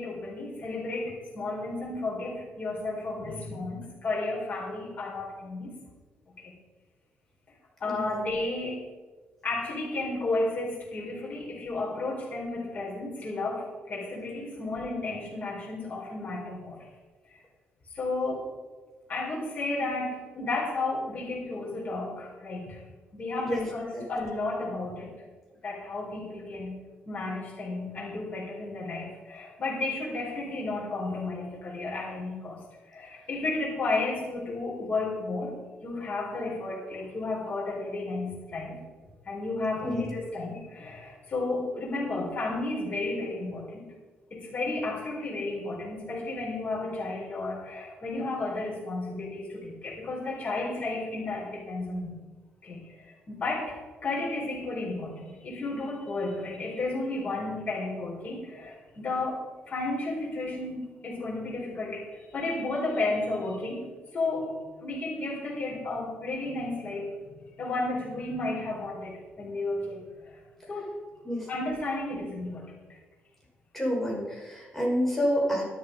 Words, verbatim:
openly, celebrate small wins and forgive yourself for missed moments. Career, family are not enemies. Okay. Yes. Uh, they actually can coexist beautifully if you approach them with presence, love, flexibility. Small intentional actions often matter more. So I would say that that's how we can close the talk, right? We have Yes, discussed a exactly. lot about it, that how people can manage things and do better in their life. But they should definitely not compromise the career at any cost. If it requires you to work more, you have the effort, like you have got a really nice life and you have only Yes, this time. So remember, family is very, very important. It's very, absolutely very important, especially when you have a child or when you have other responsibilities to take care, because the child's life entirely depends on you. Okay. But career is equally important. If you don't work, right, if there's only one parent working, the financial situation is going to be difficult. But if both the parents are working, so we can give the kid a really nice life, the one which we might have wanted when we were kid. So yes, understanding it is important. true one. And so, at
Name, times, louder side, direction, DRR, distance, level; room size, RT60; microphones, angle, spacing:
voice 1, 0.0-5.7 6.3-6.5 7.8-8.8 9.4-16.9 17.3-17.4 17.9-18.5 19.1-22.8 23.1-25.1 25.6-26.8 27.1-32.6 32.9-38.8 39.2-43.9 44.3-52.2 52.6-70.4 70.7-70.9 71.5-73.0, left 2 dB, 40° left, -4 dB, 4.6 m, -33 dB
voice 2, 73.7-75.6, equal, 5° left, -3 dB, 5.2 m, -28 dB
12.5 x 12.0 x 5.4 m, 1.3 s
cardioid pair, 130°, 4 cm